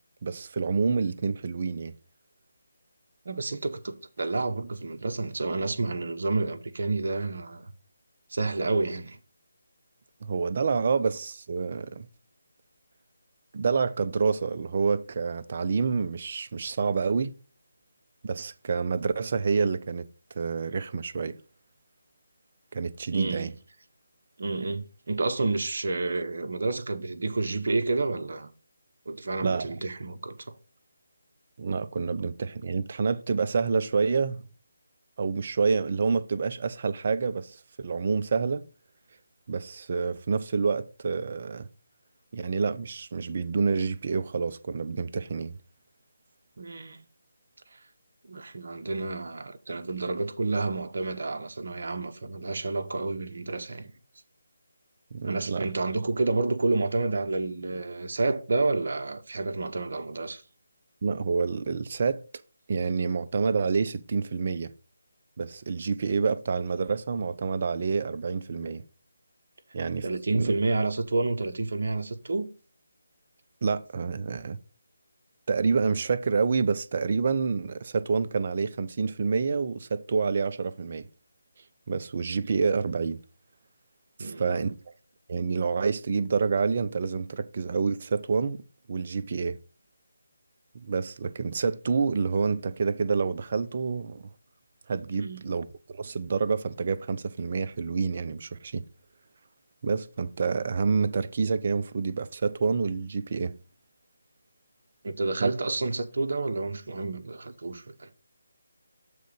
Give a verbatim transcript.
بس في العموم الاتنين حلوين يعني. لا بس انتوا كنتوا بتدلعوا برضه في المدرسة من زمان. اسمع ان النظام الامريكاني ده سهل قوي يعني. هو دلع اه بس آه، دلع كدراسة، اللي هو كتعليم مش مش صعب قوي، بس كمدرسة هي اللي كانت آه، رخمة شوية، كانت شديدة امم يعني. امم انتوا اصلا مش المدرسة كانت بتديكوا الجي بي اي كده، ولا كنت فعلا لا بتمتحنوا وكده صح؟ لا، كنا بنمتحن يعني، الامتحانات بتبقى سهلة شوية، أو مش شوية، اللي هو ما بتبقاش أسهل حاجة، بس في العموم سهلة. بس آه، في نفس الوقت آه، يعني لا، مش مش بيدونا جي بي اي وخلاص، كنا بنمتحن يعني. مم. احنا عندنا كانت الدرجات كلها معتمدة على ثانوية عامة، فملهاش علاقة قوي بالمدرسة يعني. انا س... لا انتوا عندكم كده برضو كله معتمد على السات ده، ولا في حاجات معتمدة على المدرسة؟ لا، هو ال- السات يعني معتمد عليه ستين في المية، بس الجي بي اي بقى بتاع المدرسة معتمد عليه أربعين في المية. يعني في... تلاتين في المية على سات واحد و30% على سات اتنين؟ لا آه، تقريبا أنا مش فاكر قوي، بس تقريبا سات واحد كان عليه خمسين في المية، وسات اتنين عليه عشرة في المية، بس والجي بي اي أربعين. مم. فأنت يعني لو عايز تجيب درجة عالية أنت لازم تركز قوي في سات واحد والجي بي اي. بس لكن سات اتنين اللي هو أنت كده كده لو دخلته هتجيب، مم. لو جبت نص الدرجة فأنت جايب خمسة في المية حلوين يعني، مش وحشين. بس فأنت أهم تركيزك يعني المفروض يبقى في سات واحد والجي بي اي. انت دخلت اصلا سات اتنين ده، ولا هو مش مهم ما دخلتوش ولا ايه؟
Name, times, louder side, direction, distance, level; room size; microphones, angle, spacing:
voice 1, 0.2-1.9 10.2-12.1 13.5-17.3 18.2-21.4 22.7-23.5 29.4-29.6 31.6-34.4 35.2-38.7 39.5-41.7 42.3-45.5 55.1-55.7 61.0-62.2 62.7-64.7 65.4-68.8 69.7-70.5 73.6-74.6 75.5-81.1 81.9-83.2 84.2-84.7 85.3-88.6 88.9-89.6 90.7-94.2 94.9-98.8 99.8-103.6 105.4-105.5, right 5 dB, 45° right, 0.6 m, -28 dB
voice 2, 3.2-7.7 8.3-9.2 23.1-23.5 24.4-28.5 29.1-30.5 46.6-47.0 48.3-53.9 55.2-60.4 70.0-72.5 84.2-84.7 95.2-95.4 105.0-108.1, right 3 dB, 60° right, 1.1 m, -29 dB
6.8 x 3.8 x 6.5 m
figure-of-eight pair, 155°, 0 cm